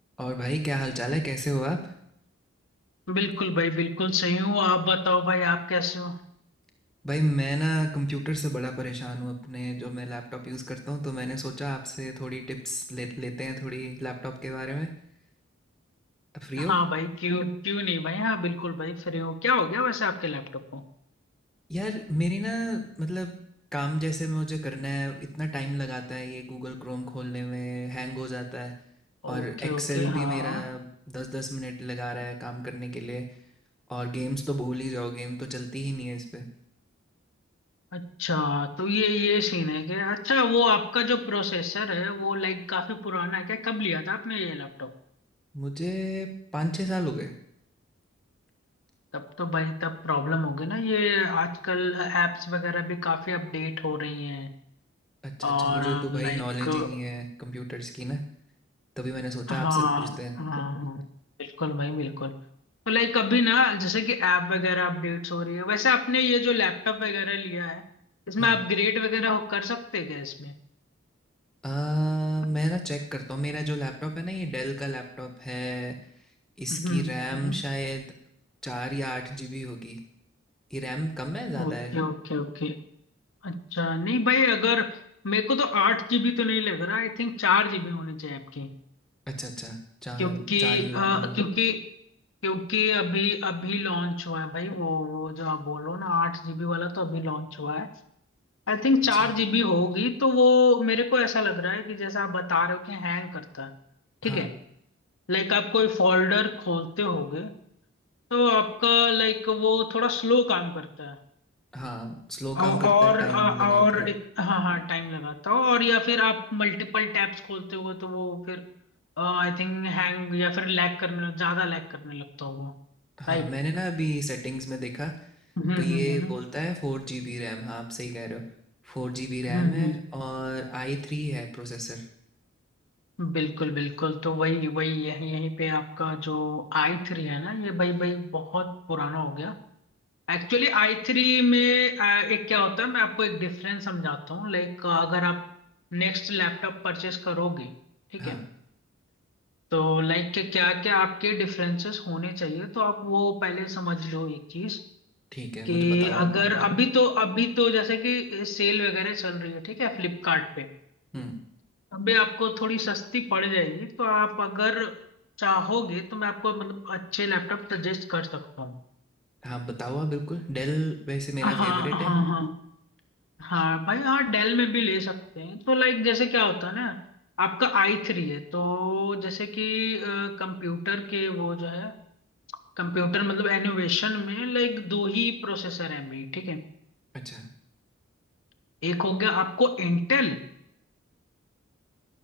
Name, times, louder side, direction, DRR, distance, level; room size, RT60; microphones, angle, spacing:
voice 1, 0.2-1.9 7.0-14.9 16.4-16.8 21.7-23.4 23.7-28.7 29.3-33.3 33.9-36.5 45.5-47.3 55.2-58.2 59.0-60.3 68.4-68.6 71.6-76.0 76.6-78.1 78.6-80.0 80.7-81.9 89.3-91.4 99.2-99.3 104.2-104.5 111.7-114.1 123.2-125.3 125.8-128.4 128.8-132.1 148.2-148.4 155.3-156.6 161.1-161.4 169.4-172.1 187.1-187.5, equal, ahead, 3 dB, 1.3 m, -32 dB
voice 2, 3.1-6.2 16.6-20.8 29.2-30.6 37.9-44.9 49.1-54.5 55.4-56.9 59.5-61.0 61.4-62.4 62.9-67.8 68.3-70.5 76.7-77.5 81.5-82.8 83.4-84.9 85.2-88.7 90.2-91.8 92.4-97.9 98.7-103.7 104.2-104.5 105.3-107.5 108.3-111.2 112.6-118.6 119.2-122.7 123.3-123.5 125.6-126.4 129.5-130.0 133.2-139.5 140.3-145.4 145.9-147.7 148.1-148.4 149.7-154.8 155.7-160.7 161.9-165.0 165.4-168.7 171.4-172.5 173.4-177.0 177.4-181.9 182.8-186.6 188.8-190.4, left 4 dB, 80° left, 8 dB, 1.1 m, -26 dB
12.0 x 6.5 x 8.7 m, 0.71 s
head